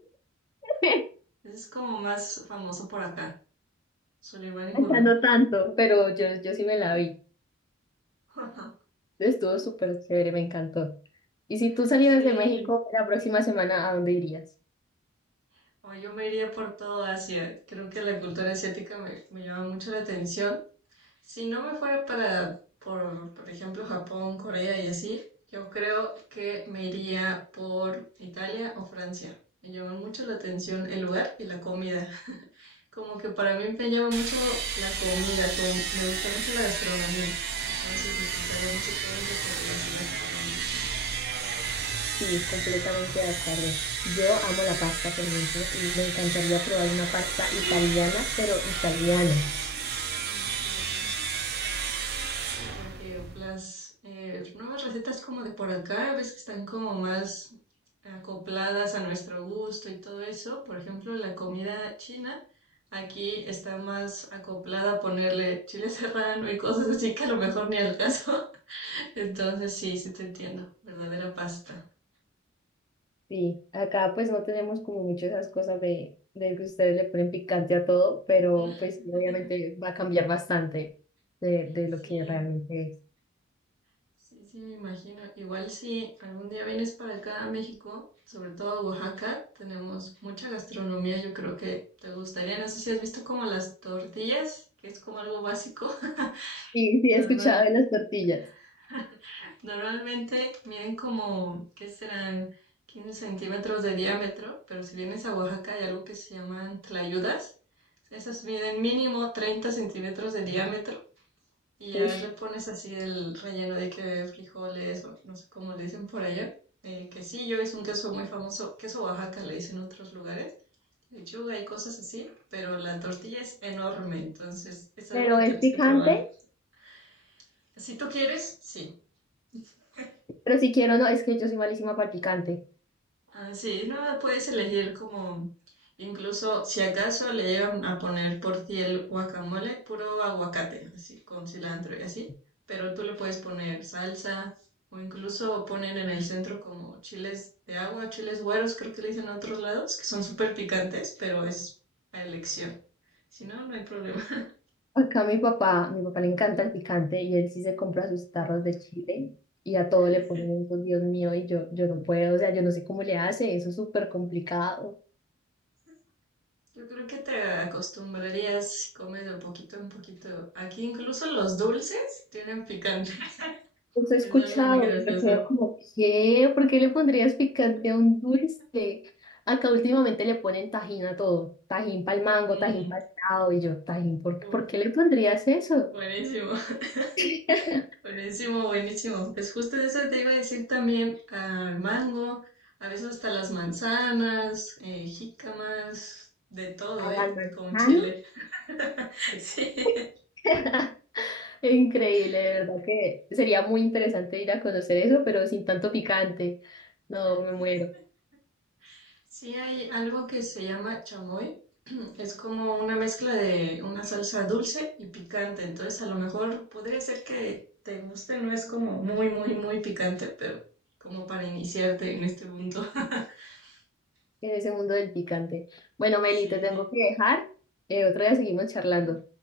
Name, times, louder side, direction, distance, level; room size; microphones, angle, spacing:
voice 1, 0.6-1.0 4.7-7.1 9.2-10.9 11.5-14.4 42.2-43.8 44.0-49.5 73.3-76.1 76.4-80.9 81.4-82.9 96.7-98.4 111.9-112.2 125.1-126.2 130.5-132.6 155.0-159.3 159.7-164.9 174.0-179.0 179.3-185.9 187.2-187.8 188.1-188.2 197.0-198.1 199.8-199.9 200.4-207.9 224.4-225.6 226.0-227.4 227.9-229.2, left 1 dB, 20° left, 0.3 m, -25 dB
voice 2, 1.4-3.3 4.2-5.1 6.9-7.0 8.3-8.7 12.2-12.7 15.8-20.6 21.0-22.5 22.8-25.2 25.5-29.3 29.6-37.3 37.7-41.2 50.2-51.1 52.5-57.5 58.0-62.4 62.9-71.8 78.6-78.7 79.1-79.2 82.0-82.5 84.3-96.8 97.2-97.6 98.9-102.5 102.9-107.5 108.1-111.0 111.8-116.5 116.8-120.5 121.1-126.2 126.8-127.1 127.8-128.9 129.5-129.6 129.9-130.1 133.3-135.5 136.0-142.3 142.7-144.5 144.9-151.7 152.1-152.8 153.4-154.5 158.4-158.6 166.8-173.6 174.2-175.4 182.5-182.9 184.4-184.6 185.8-187.6 188.0-192.5 192.8-196.3 196.5-197.3 197.6-198.1 198.5-200.1 202.2-202.5 208.8-211.6 211.9-217.6 217.9-220.6 221.0-223.8 226.4-226.8 229.0-229.2, right 2 dB, 85° right, 1.7 m, -32 dB
sound 1, 34.1-53.6, right 6 dB, 50° right, 0.5 m, -31 dB
5.6 x 2.5 x 2.6 m
head